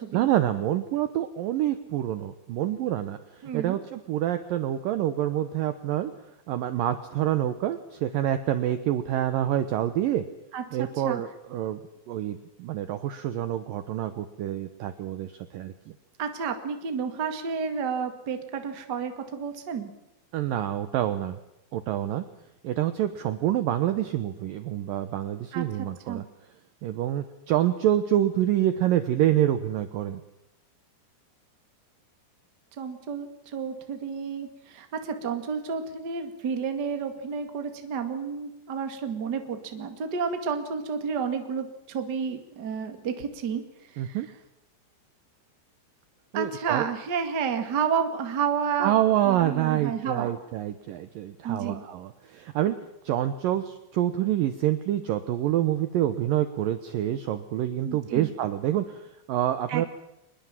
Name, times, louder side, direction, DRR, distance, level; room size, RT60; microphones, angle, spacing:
voice 1, 0.1-6.1 6.5-10.2 10.7-11.8 12.1-15.7 20.3-21.4 21.7-22.2 22.6-26.2 26.8-30.2 44.0-44.3 46.3-46.9 48.8-52.8 53.0-59.9, right 12 dB, 85° right, 11 dB, 1.9 m, -27 dB
voice 2, 3.4-3.8 10.5-11.2 16.2-19.9 25.5-26.2 32.8-43.6 43.9-44.2 46.3-48.9 49.2-50.4 51.4-51.8 57.8-58.3 59.7-59.8, right 6 dB, 45° right, 7 dB, 1.4 m, -31 dB
24.0 x 20.5 x 7.5 m, 0.88 s
omnidirectional pair, 5.4 m